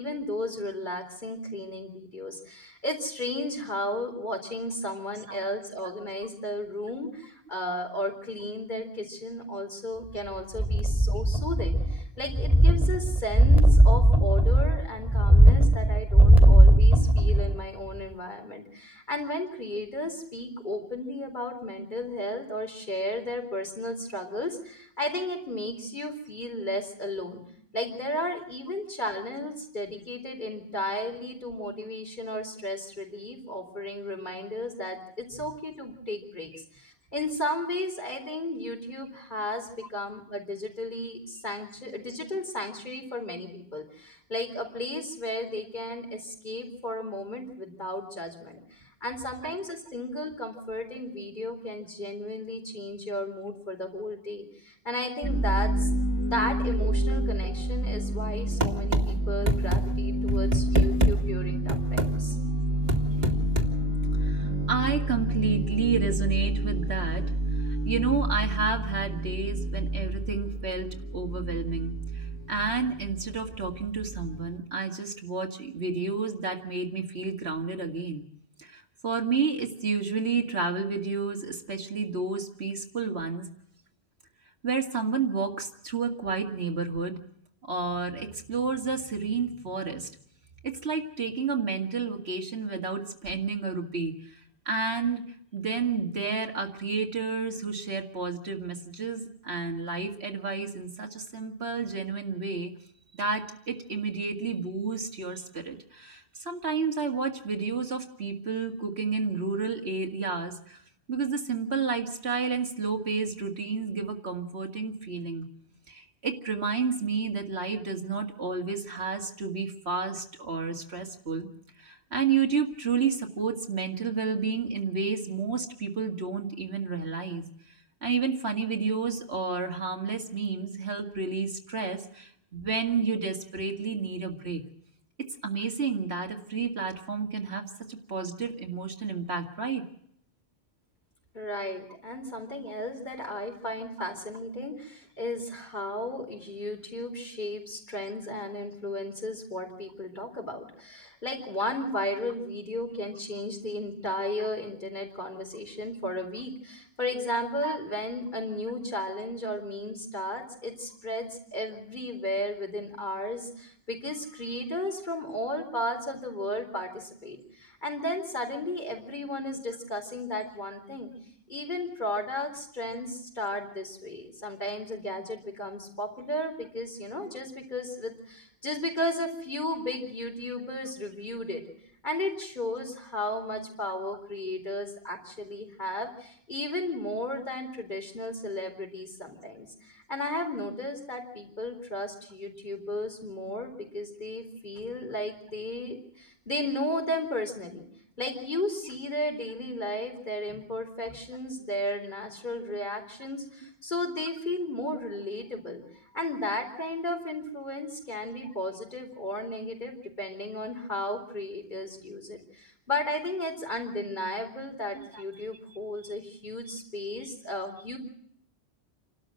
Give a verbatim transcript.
even those relaxing cleaning videos. It's strange how watching someone else organize the room uh, or clean their kitchen also can also be so soothing. Like it gives a sense of order and calmness that I don't always feel in my own environment. And when creators speak openly about mental health or share their personal struggles, I think it makes you feel less alone. Like there are even channels dedicated entirely to motivation or stress relief, offering reminders that it's okay to take breaks. In some ways, I think YouTube has become a digitally sanctu- a digital sanctuary for many people, like a place where they can escape for a moment without judgment. And sometimes a single comforting video can genuinely change your mood for the whole day. And I think that's that emotional connection is why so many people gravitate towards YouTube during tough times. I completely resonate with that. You know, I have had days when everything felt overwhelming. And instead of talking to someone, I just watch videos that made me feel grounded again. For me, it's usually travel videos, especially those peaceful ones where someone walks through a quiet neighborhood or explores a serene forest. It's like taking a mental vacation without spending a rupee. And then there are creators who share positive messages and life advice in such a simple, genuine way that it immediately boosts your spirit. Sometimes I watch videos of people cooking in rural areas because the simple lifestyle and slow paced routines give a comforting feeling. It reminds me that life does not always has to be fast or stressful, and YouTube truly supports mental well-being in ways most people don't even realize. And even funny videos or harmless memes help release stress when you desperately need a break. It's amazing that a free platform can have such a positive emotional impact, right? Right. And something else that I find fascinating is how YouTube shapes trends and influences what people talk about. Like one viral video can change the entire internet conversation for a week. For example, when a new challenge or meme starts, it spreads everywhere within hours because creators from all parts of the world participate. And then suddenly everyone is discussing that one thing. Even products trends start this way. Sometimes a gadget becomes popular because, you know, just because with just because a few big YouTubers reviewed it. And it shows how much power creators actually have, even more than traditional celebrities sometimes. And I have noticed that people trust YouTubers more because they feel like they they know them personally. Like you see their daily life, their imperfections, their natural reactions, so they feel more relatable. And that kind of influence can be positive or negative depending on how creators use it. But I think it's undeniable that YouTube holds a huge space, a huge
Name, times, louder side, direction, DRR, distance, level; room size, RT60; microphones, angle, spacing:
voice 1, 0.0-27.4 27.7-62.4 141.3-171.1 171.5-181.6 182.0-197.8 198.2-205.8 206.1-218.0, left 1 dB, 45° left, 3 dB, 4.2 m, -34 dB
sound 1, 10.6-12.0 12.3-17.6 18.0-18.1, right 1 dB, ahead, 2.8 m, -18 dB
sound 2, 55.2-74.6, right 1 dB, 15° left, 2.8 m, -29 dB
sound 3, 58.6-59.0 59.5-59.8 60.3-61.1 61.7-62.1 62.9-63.7, equal, 40° right, 2.1 m, -23 dB
voice 2, 64.2-67.2 67.6-78.2 78.6-83.5 84.6-87.2 87.7-90.1 90.6-94.4 94.7-95.2 95.5-102.7 103.1-110.8 111.1-115.5 115.9-121.5 121.8-127.4 128.0-134.6 135.4-137.6 137.9-139.8 157.6-157.8 214.9-215.2, right 5 dB, 75° right, 2 dB, 2.3 m, -30 dB
29.5 x 12.5 x 7.7 m, 0.68 s
omnidirectional pair, 1.1 m